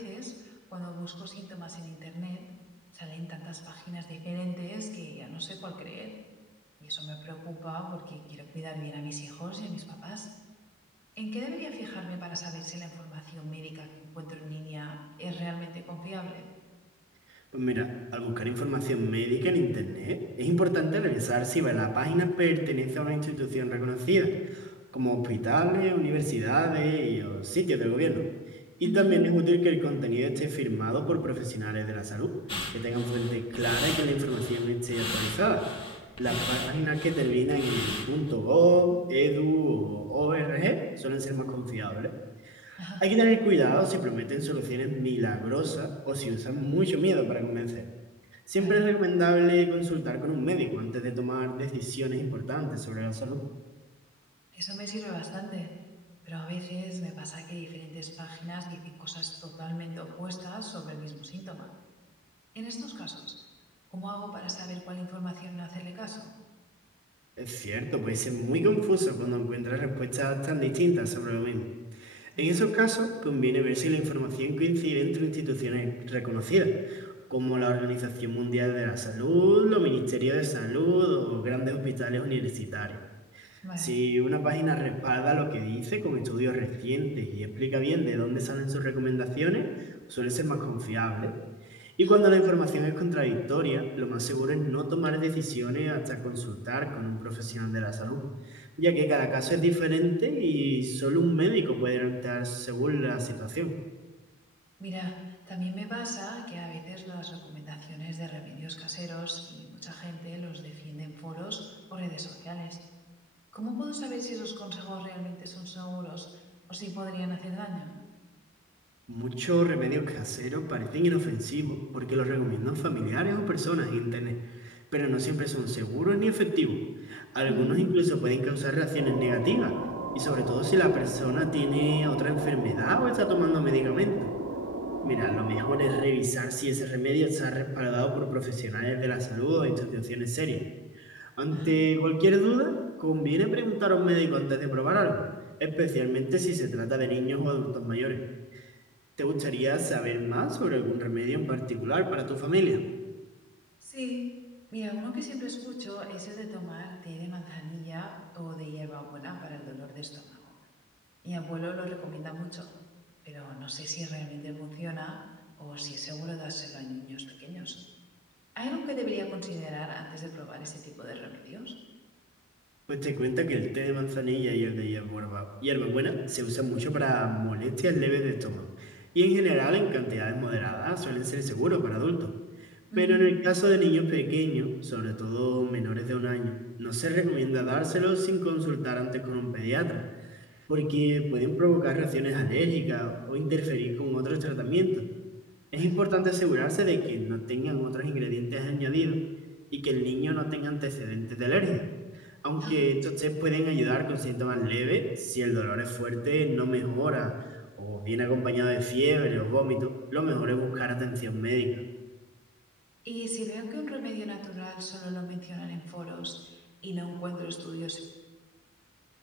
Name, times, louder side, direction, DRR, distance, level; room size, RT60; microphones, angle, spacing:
voice 1, 0.0-2.5 2.9-6.2 6.8-10.3 11.2-16.4 28.8-29.1 36.3-36.5 42.8-43.0 48.6-48.8 54.5-55.7 56.2-61.7 62.5-63.3 63.9-66.3 72.4-72.5 83.6-84.0 92.0-92.2 104.8-112.8 113.5-116.4 116.7-117.9 127.5-127.8 135.0-135.3 141.5-141.8 153.8-154.2 154.7-160.5 161.2-162.7 163.2-165.2 165.6-167.8 168.6-171.7 182.9-183.3 195.7-195.9 202.5-202.8 213.0-218.0, equal, 10° left, 0 dB, 5.2 m, -38 dB
voice 2, 17.5-28.2 28.5-35.6 36.2-42.1 42.5-47.8 48.5-53.4 67.4-71.7 72.0-83.0 83.3-83.5 83.8-91.3 91.7-98.2 98.5-103.7 119.1-126.8 127.0-129.7 130.1-134.3 135.0-140.6 140.9-142.7 143.0-145.2 145.6-148.2 148.5-148.7 149.2-152.8 172.9-182.3 183.0-190.0 190.3-190.4 190.7-195.0 195.7-199.2 199.7-201.8 202.4-211.8, right 1 dB, 60° right, 4 dB, 1.9 m, -27 dB
sound 1, 32.5-38.3, left 2 dB, 25° left, 2.3 m, -35 dB
sound 2, 129.0-136.0, right 2 dB, 90° right, 1.5 m, -33 dB
24.0 x 19.5 x 7.5 m, 1.3 s
head